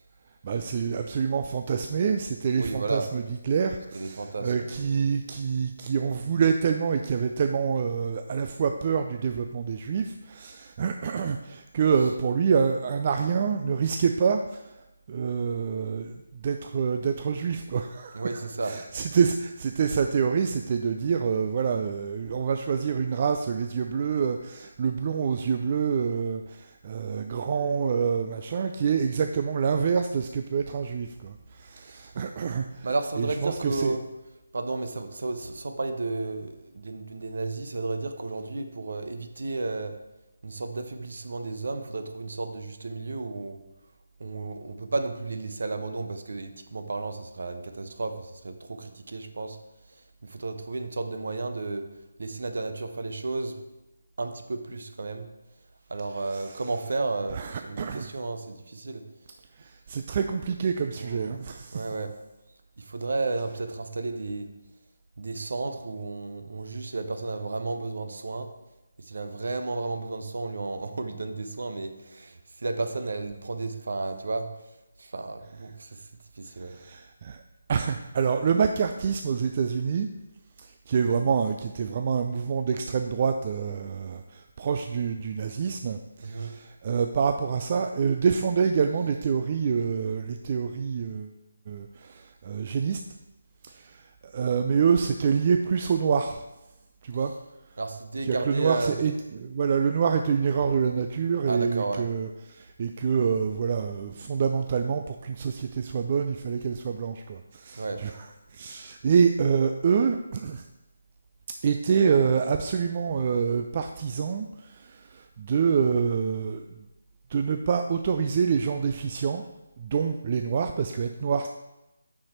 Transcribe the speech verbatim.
Bah, c'est absolument fantasmé, c'était les oui, fantasmes voilà. d'Hitler, euh, qui, qui, qui en voulaient tellement et qui avaient tellement euh, à la fois peur du développement des Juifs, que euh, pour lui, un, un Arien ne risquait pas euh, d'être, d'être juif, quoi. Oui, c'est ça. C'était, c'était sa théorie, c'était de dire, euh, voilà, euh, on va choisir une race, les yeux bleus, euh, le blond aux yeux bleus, euh, Euh, grand euh, machin, qui est exactement l'inverse de ce que peut être un juif, quoi. Alors, ça voudrait dire que, que c'est... Pardon, mais ça, ça, sans parler de, de, de, des nazis, ça voudrait dire qu'aujourd'hui, pour euh, éviter euh, une sorte d'affaiblissement des hommes, il faudrait trouver une sorte de juste milieu où on ne peut pas non plus les laisser à l'abandon, parce que éthiquement parlant, ça serait une catastrophe, ça serait trop critiqué, je pense. Il faudrait trouver une sorte de moyen de laisser la nature faire les choses un petit peu plus quand même. Alors, euh, comment faire euh, c'est une question, hein, c'est difficile. C'est très compliqué comme sujet. Hein. Ouais, ouais. Il faudrait euh, peut-être installer des, des centres où on, on juge si la personne a vraiment besoin de soins. Et s'il a vraiment, vraiment besoin de soins, on lui, en, on lui donne des soins. Mais si la personne, elle prend des... Enfin, tu vois, enfin, bon, c'est, c'est difficile. Alors, le macartisme aux États-Unis, qui, est vraiment, qui était vraiment un mouvement d'extrême droite... Euh, proche du, du nazisme, mmh. euh, par rapport à ça, euh, défendait également les théories, euh, les théories euh, euh, génistes, euh, mais eux, c'était lié plus au noir, tu vois. Alors, c'était que le noir, à... c'est, et, voilà, le noir était une erreur de la nature, ah, et, et que, ouais. et que euh, voilà, fondamentalement, pour qu'une société soit bonne, il fallait qu'elle soit blanche, quoi. Ouais. Et euh, eux... était euh, absolument euh, partisan de, euh, de ne pas autoriser les gens déficients, dont les noirs, parce qu'être noir,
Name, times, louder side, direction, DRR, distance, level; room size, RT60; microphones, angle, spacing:
voice 1, 0.4-14.8 15.1-32.9 33.2-33.9 56.3-56.6 57.3-58.1 59.6-61.8 76.6-77.4 77.7-80.1 80.6-91.3 91.7-93.0 93.6-96.5 97.0-97.3 98.2-99.1 99.4-108.3 108.5-110.6 111.6-116.6 117.3-119.4 119.8-121.5, right 6 dB, 35° right, 6 dB, 0.3 m, -26 dB
voice 2, 2.6-3.1 3.9-4.7 18.1-18.7 31.8-32.1 32.8-34.0 34.5-40.0 40.4-43.6 44.2-49.6 50.2-51.8 52.2-53.6 54.2-55.3 55.9-59.0 61.0-61.4 61.7-62.1 62.8-64.5 65.2-68.5 69.0-74.5 75.0-76.0 76.4-76.8 86.2-86.5 97.8-99.0 101.5-102.1 107.8-108.0, right 3 dB, 60° right, 7 dB, 0.8 m, -32 dB
6.4 x 5.8 x 4.4 m, 0.95 s
figure-of-eight pair, 155°, 0 cm